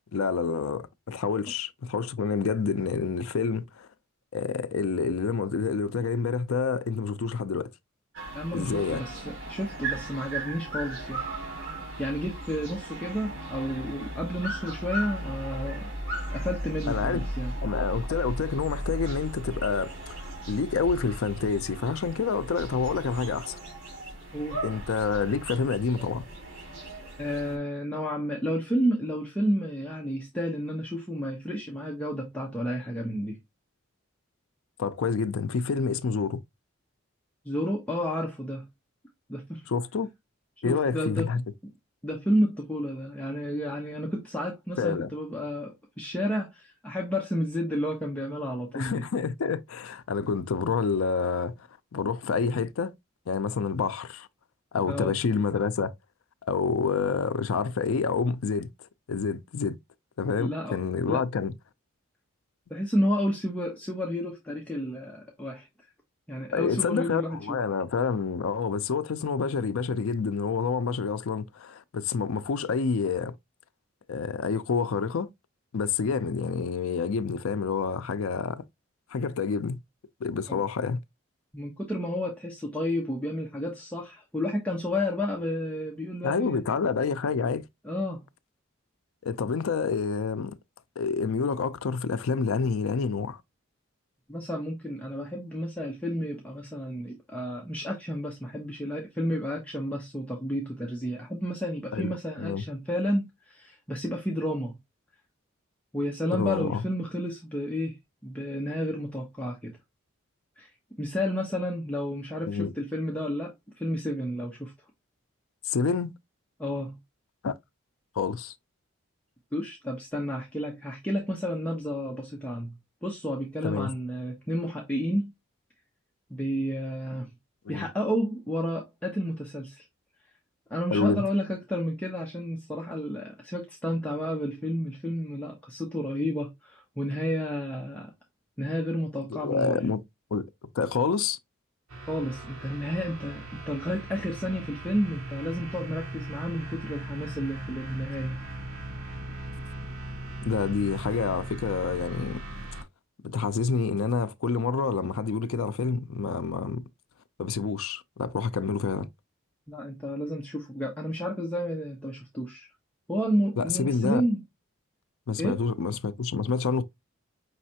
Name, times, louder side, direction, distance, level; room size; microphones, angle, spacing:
voice 1, 0.1-3.9 4.3-7.7 8.5-9.0 16.9-17.3 17.6-23.6 24.6-26.3 34.8-36.4 39.7-40.1 40.6-41.4 44.8-45.1 48.7-52.9 53.3-54.3 54.7-55.9 56.4-58.7 59.1-59.8 60.2-61.5 66.5-73.3 74.1-75.3 75.7-78.6 79.1-79.8 80.2-81.0 86.2-87.7 89.2-90.6 91.0-93.4 101.9-102.1 102.4-102.6 106.3-106.8 112.5-112.7 115.6-116.1 117.4-117.5 118.2-118.5 123.6-123.9 127.7-127.8 130.9-131.2 139.4-140.0 140.3-140.4 140.7-141.4 150.4-152.4 153.2-156.8 157.4-159.1 163.6-164.2 165.3-166.8, left 5 dB, 80° left, 0.5 m, -28 dB
sound 1, 8.1-27.6, right 1 dB, 70° right, 2.6 m, -36 dB
voice 2, 8.3-11.3 12.0-15.9 16.3-17.5 24.3-24.6 27.2-33.4 37.4-38.7 39.3-39.6 40.6-41.3 42.0-49.0 54.9-55.2 60.4-60.8 61.1-61.2 62.7-65.7 66.3-67.4 80.5-80.6 81.5-86.6 87.8-88.2 94.3-104.7 105.9-107.9 108.2-109.8 110.6-110.7 111.0-114.7 116.6-117.0 119.5-122.7 123.0-125.3 126.3-127.3 127.7-129.9 130.7-138.1 138.6-139.7 142.1-148.4 159.7-162.7 163.1-164.4 165.4-165.6, equal, 5° left, 0.8 m, -31 dB
sound 2, 141.9-152.8, right 1 dB, 85° right, 1.0 m, -39 dB
5.4 x 3.2 x 2.8 m
head